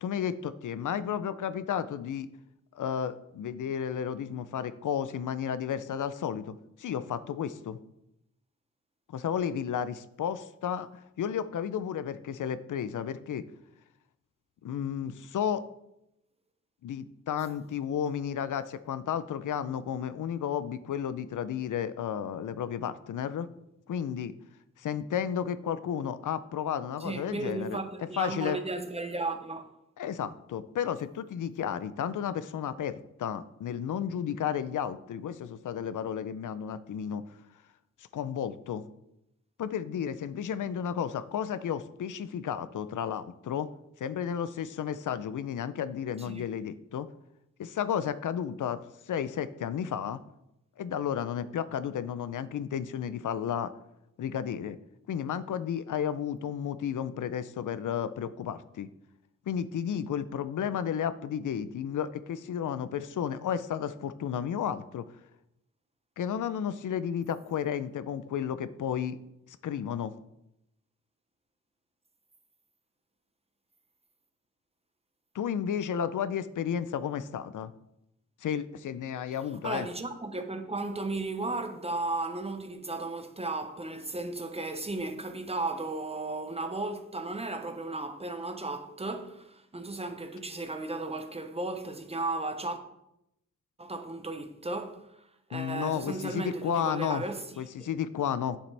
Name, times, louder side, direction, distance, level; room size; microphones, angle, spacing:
voice 1, 0.0-2.3 2.7-7.8 9.1-10.9 11.2-13.4 14.6-15.6 16.8-23.5 23.9-24.3 24.8-27.8 28.2-28.6 30.0-37.2 38.1-38.8 39.6-43.7 44.0-47.1 47.6-48.8 49.1-50.2 50.8-53.7 54.2-54.8 55.1-58.9 59.5-65.1 66.2-69.2 69.5-70.1 75.3-77.7 78.4-79.9 95.5-97.2 97.6-98.6, left 8 dB, 75° left, 0.5 m, -32 dB
voice 2, 27.0-29.6 46.2-46.4 79.6-92.8 93.8-97.5 97.8-97.9, right 2 dB, 20° right, 0.7 m, -35 dB
8.7 x 7.3 x 3.3 m
wide cardioid pair, 120°, 31 cm